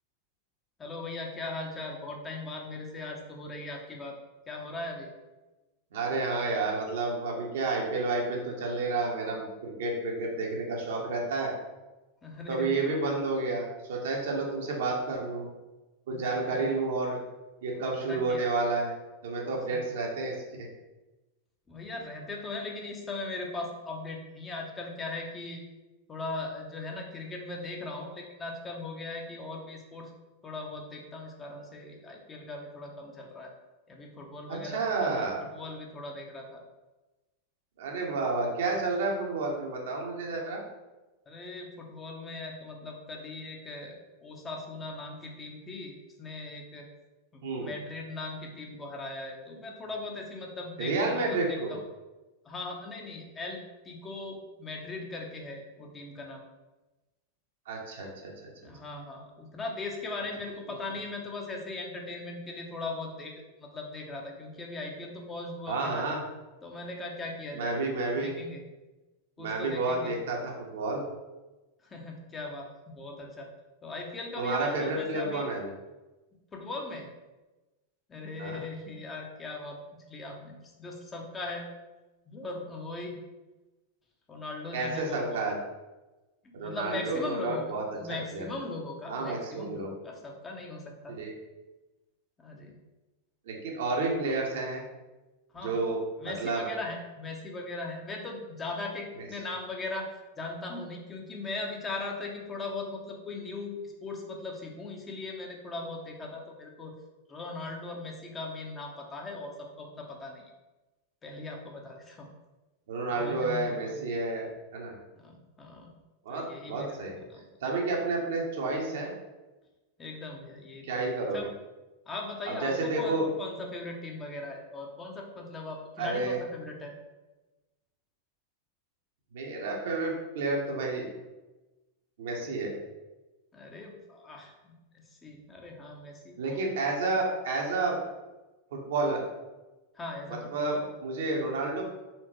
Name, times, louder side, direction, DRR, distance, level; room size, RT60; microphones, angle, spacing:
voice 1, 0.8-4.2 4.5-5.1 12.2-12.7 16.1-16.7 17.8-18.5 19.7-19.8 21.7-25.6 26.1-30.1 30.4-33.5 33.9-36.6 41.3-46.9 47.3-51.8 52.4-56.4 58.6-63.3 63.6-66.0 66.6-67.8 68.2-68.6 69.4-70.1 71.8-73.5 73.8-75.5 76.5-77.1 78.1-79.8 80.1-81.7 82.3-83.2 84.3-85.4 86.4-87.6 87.9-91.1 92.4-92.8 95.5-95.8 96.2-100.1 100.4-106.9 107.3-110.4 111.2-112.3 113.1-114.0 115.2-115.9 116.3-117.4 120.0-121.5 122.1-126.9 133.5-134.7 135.1-136.6 139.9-140.8, left 2 dB, 20° left, 0 dB, 0.8 m, -39 dB
voice 2, 5.9-11.5 12.5-15.4 16.1-17.2 17.6-18.9 19.2-20.7 34.5-35.4 37.8-40.6 47.4-47.7 50.8-51.7 57.7-58.5 65.7-66.2 67.5-68.3 69.4-71.0 74.4-75.7 78.4-78.6 84.7-85.6 86.5-87.8 88.3-88.5 89.1-89.9 91.1-91.3 93.5-94.8 95.6-96.6 112.9-114.9 116.2-117.1 117.6-119.1 120.8-121.5 122.5-123.3 126.0-126.4 129.3-131.1 132.2-132.8 136.4-138.0 138.7-139.2 140.3-141.8, right 3 dB, 60° right, 0 dB, 0.9 m, -30 dB
4.4 x 3.6 x 3.1 m, 1.1 s
figure-of-eight pair, 90°, 0 cm